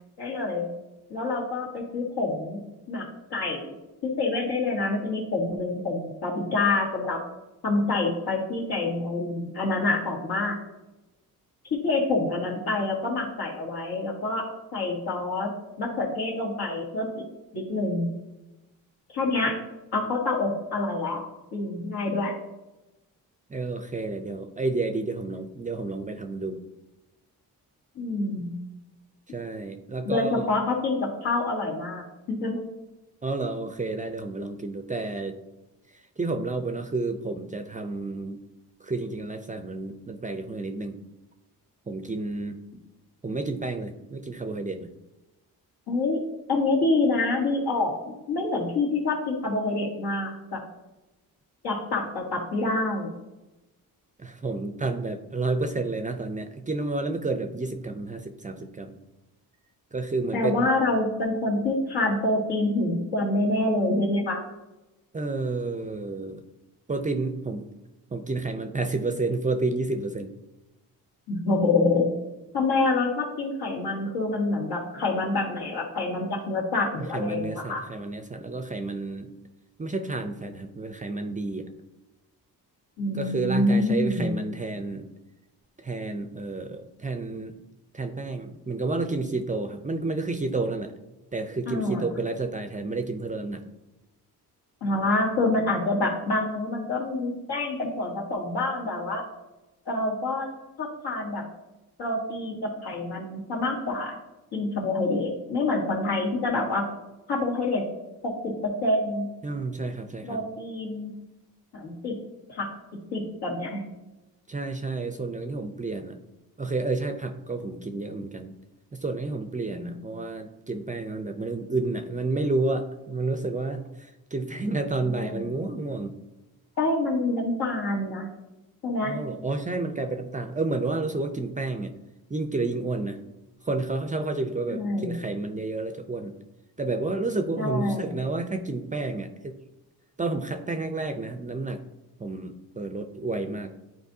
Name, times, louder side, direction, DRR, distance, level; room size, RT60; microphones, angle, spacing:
voice 1, 0.2-0.7 1.1-2.6 2.9-3.7 4.0-7.2 7.6-10.6 11.7-14.4 14.7-15.5 15.8-17.2 17.5-18.1 19.1-19.6 19.9-21.2 21.5-22.3 28.0-28.5 30.0-32.6 45.9-46.2 46.5-47.9 48.3-50.6 51.6-53.1 60.3-64.4 71.3-72.1 72.5-77.8 83.0-84.3 91.7-92.0 94.8-99.2 99.9-100.5 100.8-101.4 102.0-104.2 104.5-106.8 107.3-107.8 108.2-108.5 108.8-109.3 110.2-111.1 111.7-112.1 112.5-112.7 113.1-113.8 119.7-120.0 125.1-125.5 126.8-128.3 128.8-129.2 134.7-135.2 137.6-138.1, left 2 dB, 70° left, -3 dB, 2.1 m, -27 dB
voice 2, 23.5-26.6 29.3-30.5 33.2-35.4 35.9-38.4 38.8-41.0 41.9-42.6 43.2-44.9 54.2-59.0 59.9-60.7 65.1-66.4 66.9-67.7 68.1-70.4 77.0-79.3 79.8-81.7 83.1-85.1 85.8-87.5 87.9-90.9 91.3-93.7 109.4-110.4 114.5-116.2 116.6-118.5 118.9-126.2 129.0-132.0 132.3-133.2 133.6-136.4 136.8-139.6 140.2-141.8 142.2-143.7, right 3 dB, 20° right, 7 dB, 0.5 m, -30 dB
9.3 x 4.4 x 2.7 m, 1.0 s
cardioid pair, 75°, 39 cm